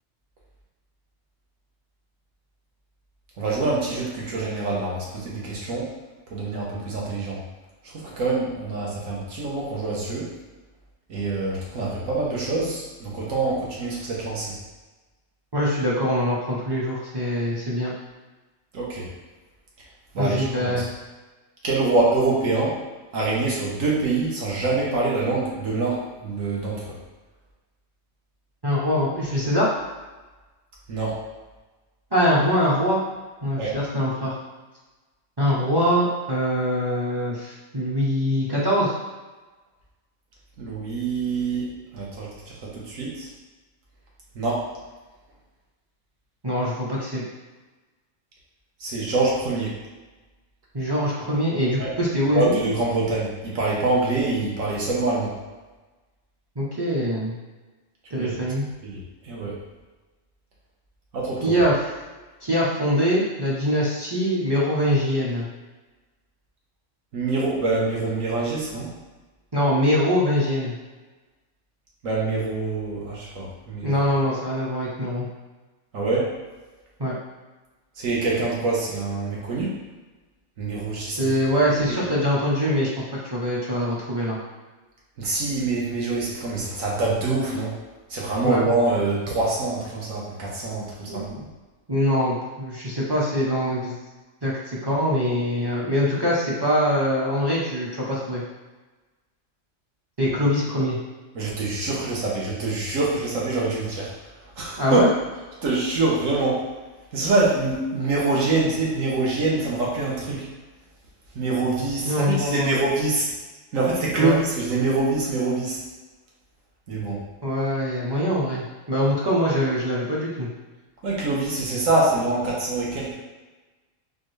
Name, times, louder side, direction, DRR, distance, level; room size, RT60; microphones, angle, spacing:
voice 1, 3.4-5.9 6.3-7.4 7.8-10.3 11.1-14.5 18.7-19.1 20.1-20.9 21.6-22.8 23.1-26.9 30.9-31.2 33.6-33.7 40.6-41.7 41.9-42.3 42.6-43.3 44.3-44.6 48.8-49.7 51.8-51.9 52.3-55.3 58.2-58.4 58.8-59.6 61.1-61.5 67.1-68.9 72.0-73.9 75.9-76.3 78.0-79.8 80.6-81.3 81.9-82.0 85.2-87.7 88.1-91.3 100.2-100.3 101.3-104.1 104.6-105.0 105.6-106.6 107.1-110.4 111.3-113.3 113.7-115.8 116.9-117.2 121.0-123.1, right 3 dB, 75° right, -4 dB, 1.4 m, -25 dB
voice 2, 15.5-17.9 20.2-20.8 28.6-29.7 32.1-33.0 33.4-34.4 35.4-38.9 46.4-47.2 50.7-52.5 56.6-57.3 58.1-58.7 61.4-61.7 62.4-65.5 69.5-70.7 73.8-75.3 77.0-77.1 81.2-84.4 88.4-88.6 91.1-91.5 91.9-93.9 94.4-98.4 100.2-101.0 104.8-105.1 112.0-112.8 114.2-114.3 117.4-120.5, equal, 30° right, -6 dB, 0.4 m, -23 dB
4.3 x 2.6 x 3.1 m, 1.2 s
omnidirectional pair, 1.4 m